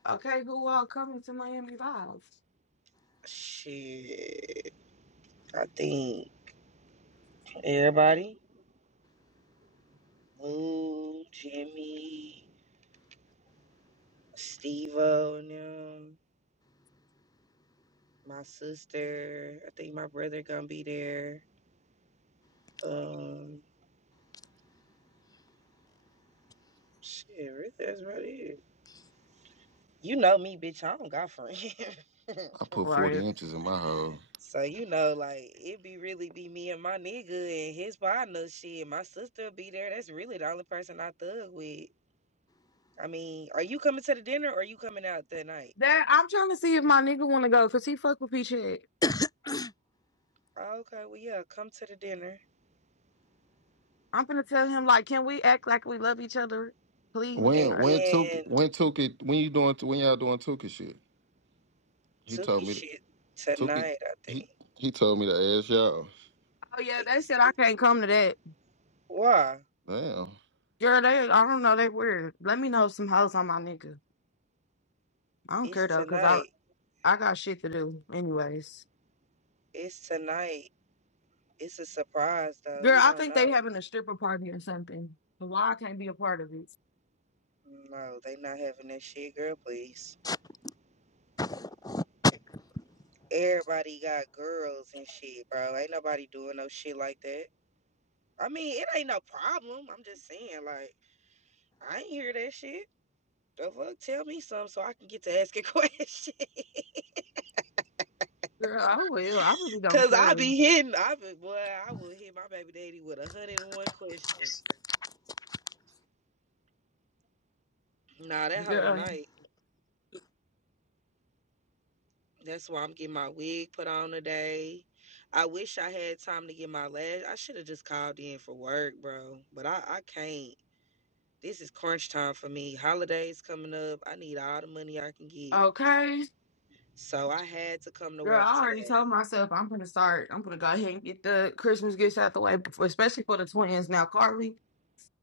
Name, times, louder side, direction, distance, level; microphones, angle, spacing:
voice 1, 0.0-2.2 32.8-33.2 45.8-48.8 54.1-56.7 57.1-57.9 66.7-68.3 70.8-74.0 75.5-76.4 77.0-78.8 82.8-85.1 85.4-86.6 108.6-110.4 118.7-119.1 135.5-136.3 138.2-144.5, left 4 dB, 60° left, 3.5 m, -26 dB
voice 2, 3.2-4.4 5.5-6.3 7.5-8.4 10.4-12.4 14.3-16.1 18.3-21.4 22.8-23.6 27.0-28.6 30.0-32.0 32.3-32.8 33.6-34.0 34.5-41.9 43.0-45.7 50.6-52.4 57.5-58.4 62.3-63.0 63.4-64.4 67.0-67.1 69.1-69.6 75.6-76.5 79.7-80.7 81.6-83.6 87.7-90.1 93.3-97.5 98.4-100.9 101.8-102.8 103.6-106.3 106.7-106.8 108.8-114.2 118.2-119.2 122.4-124.8 125.1-130.5 131.4-135.6 137.0-138.4 138.7-138.9, right 3 dB, 35° right, 4.1 m, -32 dB
voice 3, 32.7-34.2 57.3-60.9 62.3-62.8 63.8-63.9 64.3-64.4 64.8-66.1 69.9-70.3, right 2 dB, 60° right, 3.0 m, -27 dB
voice 4, 49.0-49.7 90.2-90.4 91.4-92.8 111.9-112.0 113.5-114.6 114.9-115.1 115.5-115.6, left 2 dB, 20° left, 4.8 m, -32 dB
head